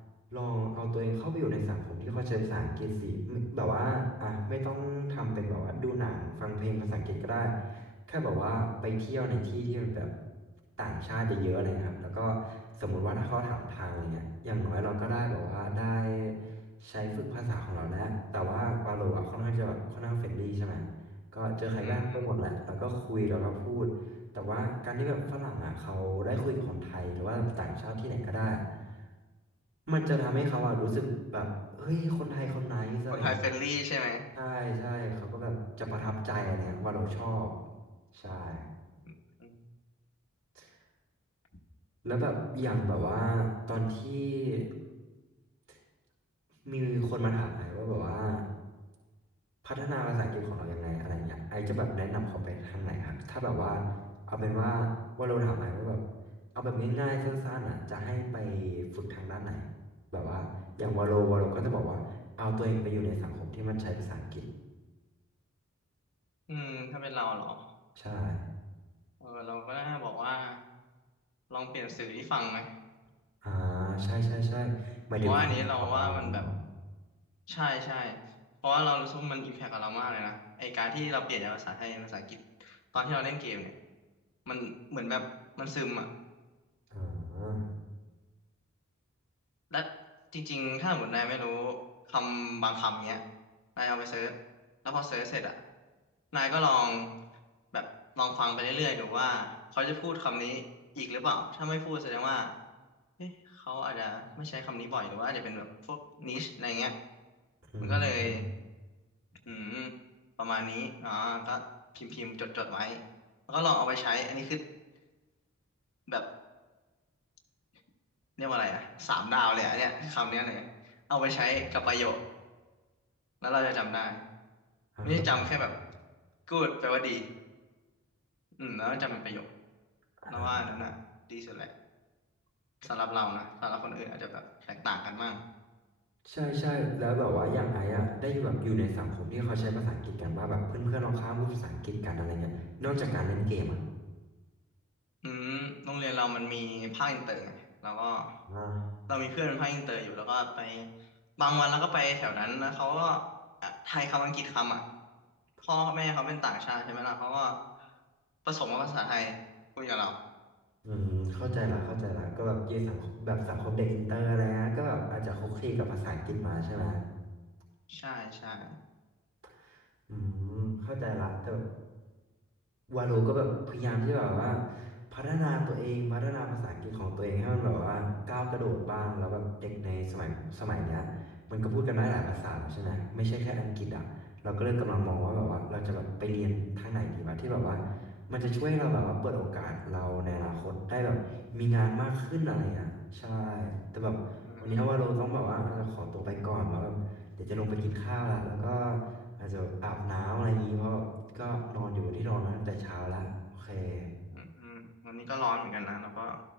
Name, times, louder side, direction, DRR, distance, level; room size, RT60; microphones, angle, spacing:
voice 1, 0.3-10.1 10.8-16.3 16.8-20.9 21.3-23.9 24.3-28.8 29.9-31.5 31.8-33.3 34.3-37.5 38.1-38.7 40.5-40.7 42.0-44.7 46.6-48.4 49.6-53.8 54.3-54.9 55.2-56.0 56.5-59.7 60.1-60.5 60.8-64.4 68.0-68.4 73.4-76.5 86.9-87.7 107.7-108.4 121.5-121.7 125.0-125.5 130.2-130.5 136.2-143.8 148.5-148.8 160.8-167.0 169.4-169.5 170.1-171.6 172.9-188.0 188.3-196.9 197.4-199.0 199.4-201.0 201.3-203.3 203.5-204.1, right 1 dB, 65° right, -4 dB, 3.4 m, -32 dB
voice 2, 33.1-34.3 39.0-39.1 39.4-39.6 66.5-67.6 69.2-70.6 71.5-72.7 75.2-76.4 77.5-78.2 78.6-82.2 82.6-83.7 84.5-85.2 85.6-86.0 89.7-89.8 90.3-91.8 92.1-93.2 93.8-94.3 94.8-95.5 96.3-97.1 97.7-97.8 98.2-100.6 101.0-102.5 103.2-103.3 103.6-106.9 107.8-108.5 109.5-109.9 110.4-111.6 111.9-113.0 113.5-114.6 116.1-116.2 118.4-120.6 121.1-122.2 123.4-124.2 125.0-125.7 126.5-127.2 128.6-129.4 130.3-130.9 131.3-131.7 132.9-134.4 134.7-135.4 145.2-147.5 147.8-148.3 149.1-150.9 151.4-153.2 153.6-154.8 155.7-157.5 158.5-159.4 159.8-160.2 167.9-168.7 194.6-194.8 204.3-206.4, left 4 dB, 90° left, 1 dB, 1.2 m, -32 dB
16.0 x 13.0 x 2.3 m, 1.2 s
head